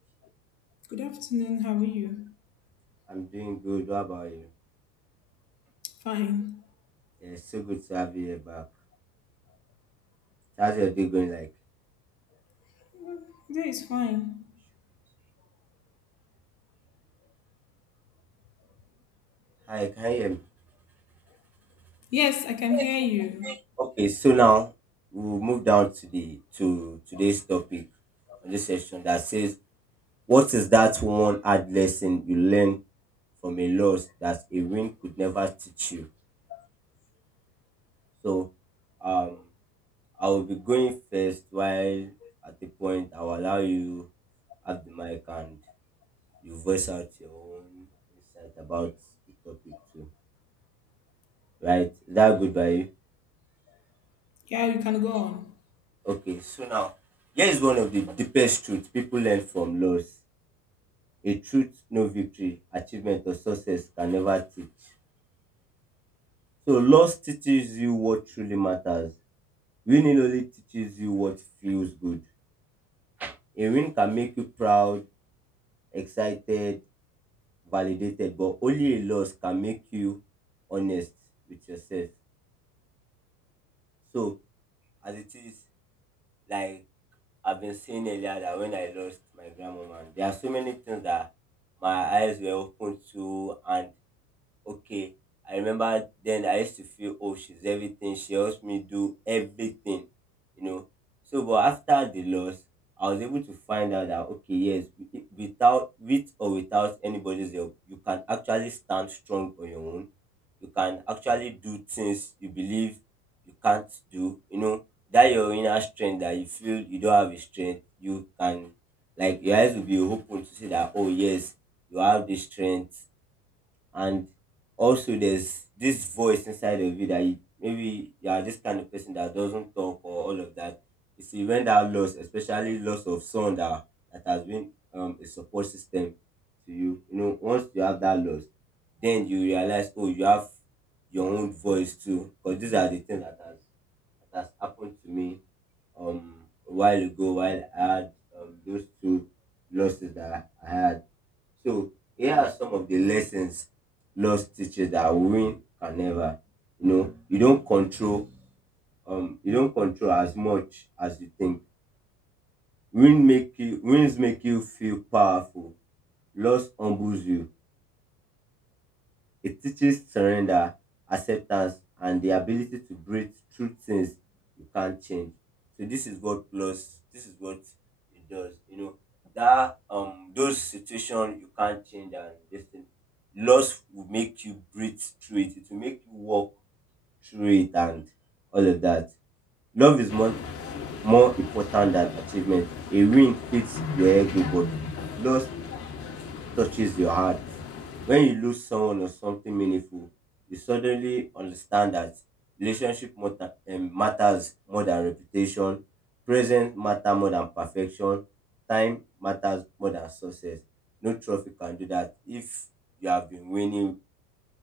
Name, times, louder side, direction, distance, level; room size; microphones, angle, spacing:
voice 1, 0.9-2.3 6.1-6.6 12.9-13.2 13.5-14.4 22.1-23.5 27.1-27.2 28.3-28.4 36.5-36.6 54.5-55.5, left 10 dB, 85° left, 0.6 m, -28 dB
voice 2, 3.1-4.5 7.2-8.6 10.6-11.5 19.7-20.4 22.7-22.8 23.4-24.7 25.1-27.8 28.4-29.5 30.3-32.8 33.4-36.0 38.2-38.4 39.0-39.3 40.2-42.1 42.4-42.5 42.8-44.0 44.7-45.6 46.4-47.6 48.4-48.9 49.5-49.6 49.9-50.0 51.6-52.8 56.0-56.9 57.4-60.0 61.2-61.7 61.9-64.7 66.7-69.1 69.9-70.4 70.7-71.3 71.6-72.2 73.2-75.0 75.9-76.8 77.7-80.1 80.7-81.0 81.7-82.1 84.1-84.3 85.0-85.5 86.5-86.8 87.4-89.1 89.4-91.3 91.8-93.9 94.7-95.1 95.5-96.7 97.0-100.0 100.6-100.8 101.3-102.5 103.0-103.4 103.7-104.8 105.1-107.7 108.1-110.0 110.8-112.9 113.6-113.8 114.1-114.8 115.1-118.7 119.2-121.5 121.9-122.8 123.9-124.2 124.8-127.4 127.6-130.7 131.3-133.8 134.3-134.6 134.9-136.1 136.7-138.4 139.0-140.4 141.1-143.5 144.3-145.4 146.0-146.4 146.7-148.1 148.3-149.2 149.7-151.0 151.6-151.9 152.2-153.6 154.2-155.6 155.8-156.3 156.8-158.2 159.1-161.1 161.4-161.6 162.9-165.7 166.4-167.4 169.8-170.7 171.1-171.7 172.0-173.3 173.6-174.1 174.7-175.3 175.8-176.8 177.1-177.6 178.3-178.9 179.4-182.6 183.4-186.5 187.3-188.0 188.5-189.0 189.7-190.4 191.0-194.7 195.2-195.5 196.6-197.4 198.1-200.1 200.5-202.1 202.6-205.8 206.3-208.2 208.7-210.6 211.0-212.4 213.0-213.9, right 3 dB, 5° right, 0.4 m, -26 dB
sound 1, 190.1-198.1, left 5 dB, 30° left, 0.8 m, -36 dB
6.1 x 2.2 x 2.4 m
figure-of-eight pair, 85°, 48 cm